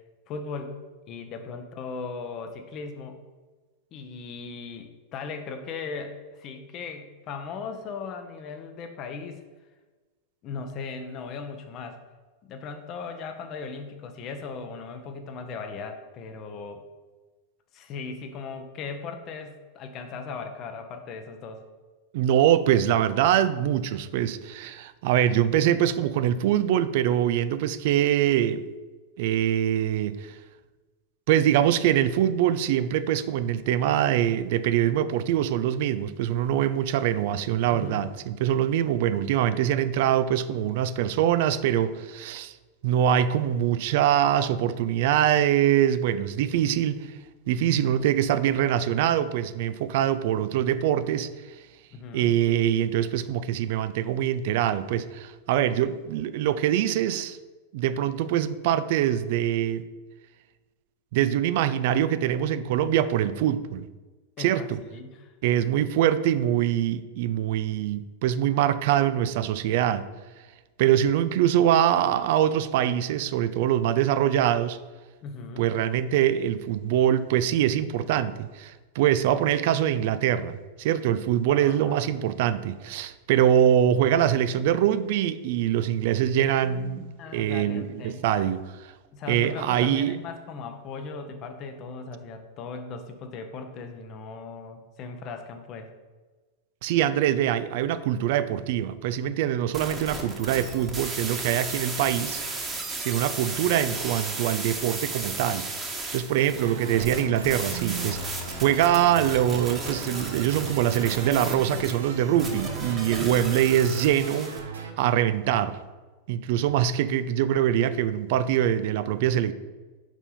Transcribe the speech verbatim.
fútbol y de pronto ciclismo. Y dale, creo que sí que famoso a nivel de país, no sé, no veo mucho más. De pronto ya cuando hay olímpicos y eso, uno ve un poquito más de variedad, pero sí, sí, como qué deportes alcanzas a abarcar aparte de esos dos. No, pues la verdad, muchos, pues, a ver, yo empecé pues como con el fútbol, pero viendo pues que, eh, pues digamos que en el fútbol siempre pues como en el tema de, de periodismo deportivo son los mismos, pues uno no ve mucha renovación, la verdad, siempre son los mismos. Bueno, últimamente se han entrado pues como unas personas, pero no hay como muchas oportunidades, bueno, es difícil, difícil, uno tiene que estar bien relacionado, pues me he enfocado por otros deportes. Ujú. Eh, y entonces pues como que sí me mantengo muy enterado. Pues a ver, yo lo que dices de pronto pues parte desde, desde un imaginario que tenemos en Colombia por el fútbol, ¿cierto? Sí. Que es muy fuerte y muy, y muy, pues muy marcado en nuestra sociedad. Pero si uno incluso va a otros países, sobre todo los más desarrollados, Ujú. pues realmente el fútbol, pues sí es importante. Pues te voy a poner el caso de Inglaterra, ¿cierto? El fútbol es lo más importante, pero juega la selección de rugby y los ingleses llenan Ah, dale, el ok. estadio. O sea, de Eh, pronto también hay ahí, más como apoyo de parte de todos hacia todos los tipos de deportes y no se enfrascan, pues. sí, Andrés, ve, hay, hay una cultura deportiva, pues sí me entiendes, no solamente una cultura de fútbol, que es lo que hay aquí en el país, sino una cultura en cuanto al deporte como tal. Entonces, por ejemplo, lo que te decía en Inglaterra, sí, pues juega, lo- pues, ellos son como la selección de la Rosa, que son los de rugby, y el Wembley es lleno a reventar, incluso más que, que yo creo que vería que en un partido de, de la propia selección.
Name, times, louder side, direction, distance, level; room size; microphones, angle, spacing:
voice 1, 0.3-0.7 1.1-3.2 3.9-9.4 10.4-12.0 12.4-16.8 17.7-21.7 37.7-38.1 51.9-52.3 64.4-65.3 75.2-75.7 81.4-82.0 86.6-88.2 89.1-95.9 100.4-100.7 113.2-113.4, left 4 dB, 35° left, 0.7 m, -38 dB
voice 2, 22.1-28.6 29.2-30.4 31.3-42.5 42.8-47.1 47.5-51.3 52.1-57.4 57.7-59.8 61.1-63.8 64.4-64.8 65.4-70.1 70.8-74.8 75.6-87.1 87.3-88.6 89.3-90.2 96.8-102.4 103.0-105.7 106.1-108.2 108.6-114.5 115.0-115.8 116.3-119.5, right 10 dB, 50° right, 0.4 m, -24 dB
sound 1, 99.7-114.6, right 3 dB, 20° right, 1.3 m, -35 dB
sound 2, 106.6-114.9, right 3 dB, 65° right, 0.8 m, -37 dB
5.5 x 4.9 x 5.3 m
figure-of-eight pair, 90°, 0 cm